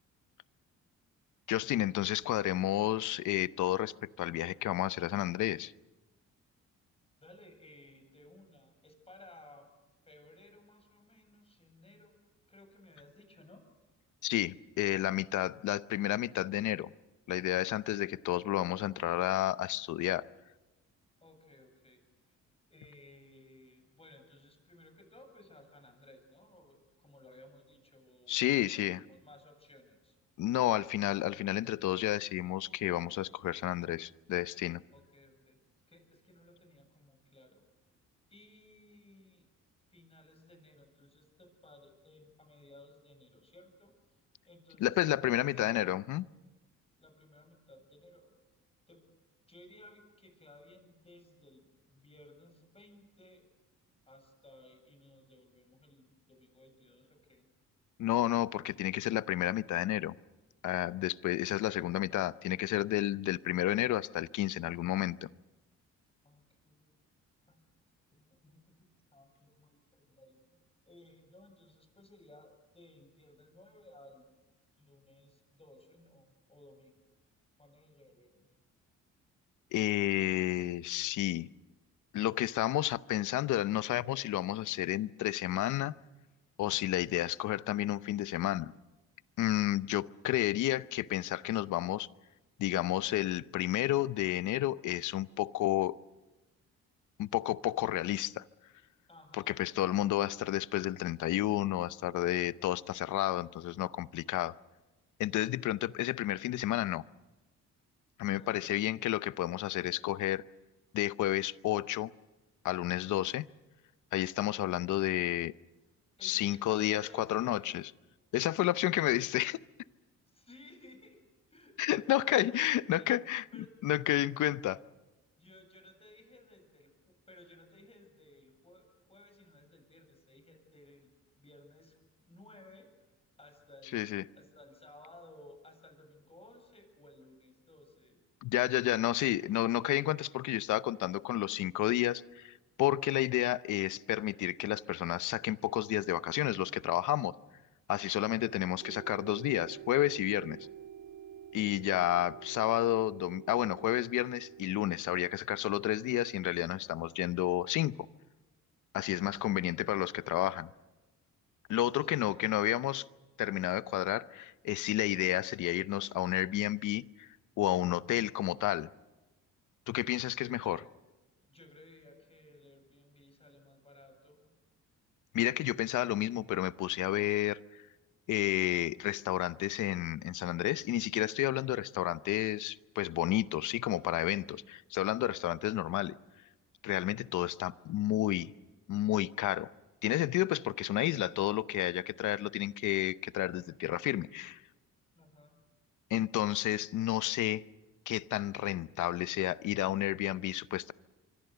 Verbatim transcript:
Justin, entonces cuadremos eh, todo respecto al viaje que vamos a hacer a San Andrés. Dale, eh, de una. Es para febrero más o menos, enero, creo que me habías dicho, ¿no? Sí, eh, la mitad, la primera mitad de enero. La idea es antes de que todos volvamos a entrar a, a estudiar. Ok, ok. Eh, bueno, entonces primero que todo, pues a San Andrés, ¿no? O como lo habíamos dicho, Sí, o sí. tenemos más opciones. No, al final, al final entre todos ya decidimos que vamos a escoger San Andrés de destino. Ok, ok. Es que, es que no lo tenía como claro. Y finales de enero, entonces te pare- eh, a mediados de enero, ¿cierto? La, pues Entonces, la primera mitad de enero. Ujú. la primera mitad de enero. Te- yo diría que queda bien desde el viernes veinte hasta y nos devolvemos el domingo veintidós, ¿o qué? No, no, porque tiene que ser la primera mitad de enero. Ah, después, esa es la segunda mitad. Tiene que ser del, del primero de enero hasta el quince en algún momento. Ok. Ah, esta- en esta sí estaba como muy perdido. Eh, no, entonces pues sería del viernes nueve al lunes doce, ¿no? O domingo. ¿Cuándo nos devolvemos? Eh, sí, lo que estábamos a- pensando era, no sabemos si lo vamos a hacer entre semana o si la idea es coger también un fin de semana. Mm, yo creería que pensar que nos vamos, digamos, el primero de enero es un poco, un poco poco realista, porque Ajá. pues todo el mundo va a estar después del treinta y uno, va a estar de, todo está cerrado, entonces no, complicado. Entonces de pronto ese primer fin de semana no. A mí me Ok. parece bien que lo que podemos hacer es coger de jueves ocho a lunes doce. Ahí estamos hablando de Ese fue el que cinco me días, cuatro diste. noches. Esa fue la opción que me diste. Sí. No caí, no caí, Pero no caí en cuenta. yo, yo no te dije desde el, ju- pero yo no te dije desde el jue- jueves, sino desde el viernes. Te dije del viernes nueve hasta Sí, el, sí. hasta el sábado, hasta el domingo once o el lunes doce. Ya, ya, ya, no, sí, no, no caí en cuenta es porque yo estaba contando con los cinco días, porque la idea es permitir que las personas saquen pocos días de vacaciones, los que trabajamos. Así solamente tenemos que sacar dos días, jueves y viernes. Y ya sábado, dom- ah, bueno, jueves, viernes y lunes habría que sacar solo tres días y en realidad nos estamos yendo cinco. Así es más conveniente para los que trabajan. Lo otro que no, que no Sí. habíamos terminado de cuadrar es si la idea sería irnos a un Airbnb o a un hotel como tal. ¿Tú qué piensas que es mejor? Yo creería que el Airbnb sale más barato. Mira que yo pensaba lo mismo, pero me puse a ver eh, restaurantes en, en San Andrés y ni siquiera estoy hablando de restaurantes pues bonitos, sí, como para eventos. Estoy hablando de restaurantes normales. Realmente todo está muy, muy caro. Tiene sentido pues porque es una isla, todo lo que haya que traer lo tienen que, que traer desde tierra firme. Ajá. Entonces no sé qué tan rentable sea ir a un Airbnb supuestamente.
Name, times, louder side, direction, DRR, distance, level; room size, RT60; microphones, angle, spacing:
voice 1, 1.5-5.7 14.2-16.9 17.3-20.2 28.3-29.0 30.4-34.8 44.8-46.3 58.0-60.2 60.6-65.2 79.7-81.5 82.1-85.9 86.6-88.7 89.4-92.1 92.6-96.0 97.2-98.4 99.5-104.5 105.2-107.0 108.2-110.4 110.9-112.1 112.6-113.5 114.1-115.5 116.2-117.9 118.3-119.6 121.8-124.8 133.9-134.2 138.4-147.3 147.9-150.6 151.5-158.0 158.9-160.7 161.7-163.0 163.4-167.3 167.6-168.9 169.9-170.8 175.3-177.6 178.3-186.2 186.8-188.5 188.9-189.7 190.0-194.6 196.1-197.6 198.1-200.9, left 14 dB, 80° left, 16 dB, 0.8 m, -31 dB
voice 2, 7.2-9.7 10.0-12.1 12.5-13.6 21.2-22.0 22.3-22.4 22.7-30.2 34.9-35.6 35.9-37.6 38.3-39.5 39.9-43.9 44.4-45.8 47.0-48.3 48.9-49.0 49.5-53.4 54.1-57.5 66.2-66.9 67.5-67.6 68.2-70.6 70.8-74.3 74.8-77.0 77.6-78.5 99.1-99.6 108.3-108.8 116.2-117.7 120.3-121.2 121.5-122.2 122.5-122.7 122.9-123.2 123.5-123.7 125.4-132.0 132.3-133.1 133.4-138.2 151.5-152.3 159.0-159.4 162.0-162.5 170.4-170.8 171.5-174.5 195.1-195.6, left 1 dB, 20° left, 5 dB, 8.0 m, -58 dB
sound 1, 148.8-154.9, right 9 dB, 65° right, 2.0 m, -48 dB
25.0 x 24.5 x 6.9 m, 1.1 s
cardioid pair, 90°, 30 cm